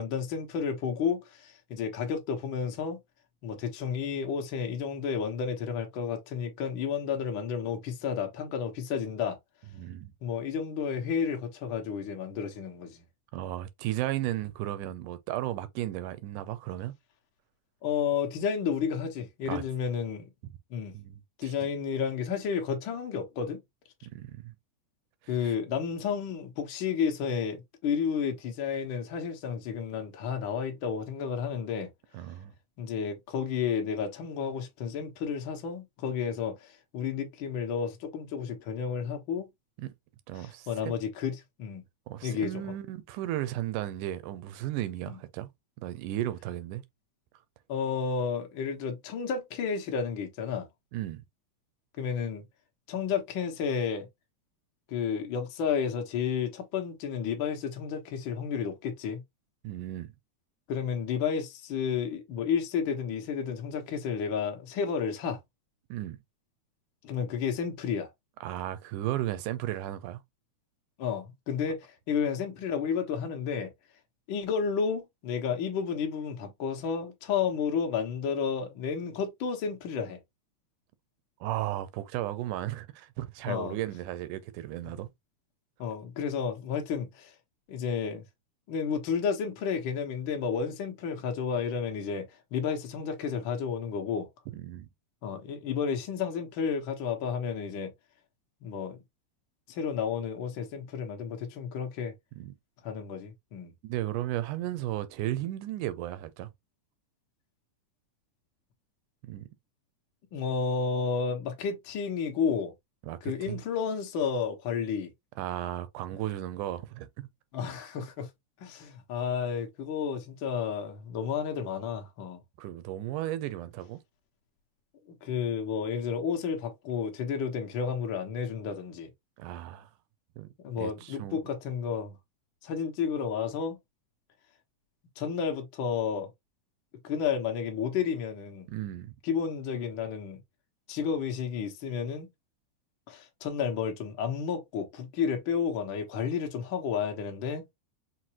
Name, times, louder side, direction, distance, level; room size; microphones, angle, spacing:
voice 1, 0.0-3.0 3.4-9.4 10.2-13.0 17.8-20.2 20.7-21.0 21.4-23.6 25.3-31.9 32.8-39.5 40.4-41.8 42.2-42.8 45.1-45.2 47.7-50.7 52.0-52.4 52.9-54.1 54.9-59.2 60.7-65.4 67.0-68.1 71.0-73.7 74.3-80.2 83.5-83.7 85.8-87.3 87.7-88.2 88.7-94.3 95.2-97.9 98.6-99.0 99.7-102.1 102.8-103.7 110.3-112.7 113.2-115.1 117.5-118.3 118.6-122.4 125.2-129.1 130.6-132.2 132.6-133.8 135.2-136.3 137.0-138.7 139.2-140.4 140.9-142.3 143.1-147.6, left 6 dB, 60° left, 1.3 m, -31 dB
voice 2, 9.7-10.1 13.3-16.9 19.5-19.6 20.9-21.5 24.0-24.5 25.2-25.5 32.1-32.5 39.8-39.9 40.3-40.9 42.1-45.5 45.8-46.8 50.9-51.2 59.6-60.1 65.9-66.2 68.4-70.2 81.4-85.1 94.5-94.9 102.4-102.5 103.8-106.5 109.2-109.5 113.0-113.6 115.4-117.3 122.6-124.0 129.4-129.9 130.4-130.5 130.8-131.4 138.7-139.1, right 14 dB, 80° right, 2.1 m, -35 dB
5.9 x 2.6 x 2.9 m
omnidirectional pair, 3.6 m